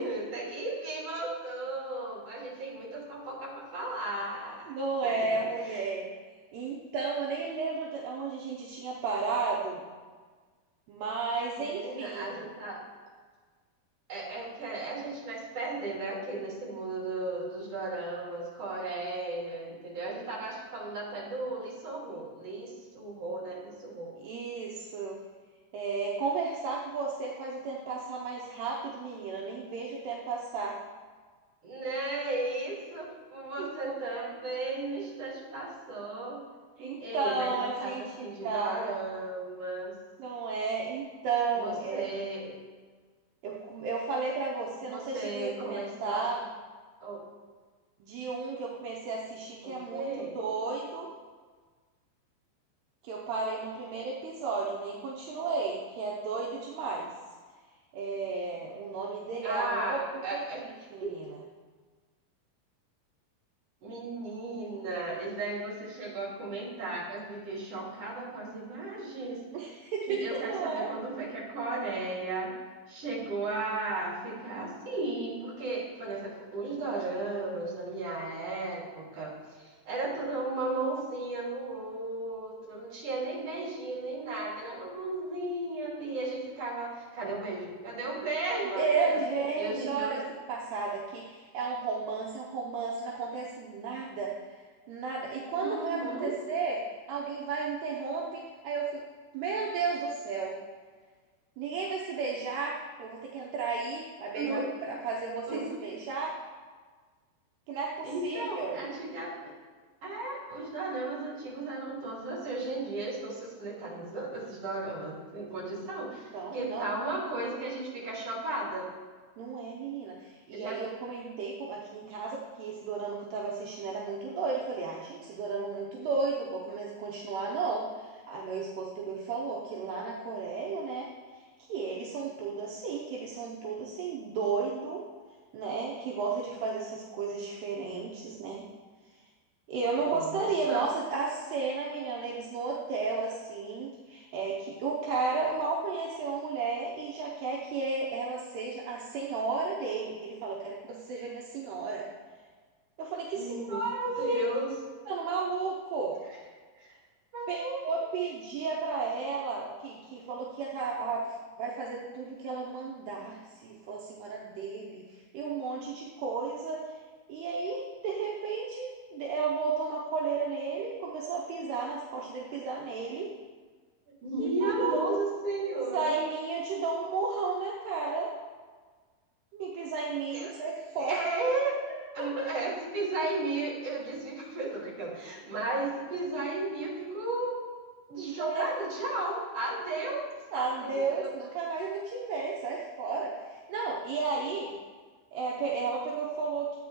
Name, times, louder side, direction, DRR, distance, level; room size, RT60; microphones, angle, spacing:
voice 1, 0.0-4.7 5.0-5.3 5.7-5.8 11.6-12.8 14.1-24.1 31.6-36.4 36.8-39.9 41.5-42.5 44.9-46.2 47.0-47.2 49.6-50.4 58.6-58.7 59.4-60.6 61.0-61.1 63.8-69.4 70.1-72.5 72.9-89.2 89.6-90.2 95.5-96.4 104.3-104.7 105.5-105.7 108.0-109.5 110.0-118.9 120.5-120.8 139.9-140.8 153.3-153.9 154.2-154.7 156.8-156.9 157.3-157.9 174.2-176.2 180.3-180.5 181.0-181.8 182.1-187.6 188.1-191.5, right 2 dB, 35° right, -6 dB, 3.7 m, -35 dB
voice 2, 4.7-6.1 6.5-9.9 10.9-12.2 24.2-25.2 25.7-30.8 33.6-33.8 34.1-34.2 36.8-38.9 40.2-42.1 43.4-46.4 48.0-51.1 53.0-57.1 57.9-60.0 60.3-60.4 60.9-61.3 69.5-70.9 88.7-94.6 94.9-99.0 99.3-100.6 101.6-106.4 107.7-108.8 115.8-115.9 116.3-116.9 119.4-131.1 131.4-131.5 131.7-135.0 135.5-138.7 139.7-152.1 153.0-154.5 155.1-156.2 157.5-167.0 167.3-173.3 174.4-175.0 175.8-178.3 179.5-181.3 181.9-182.5 188.2-188.6 190.5-194.8 195.3-196.8, right 4 dB, 75° right, -3 dB, 2.8 m, -33 dB
13.0 x 9.2 x 3.1 m, 1.5 s
omnidirectional pair, 5.1 m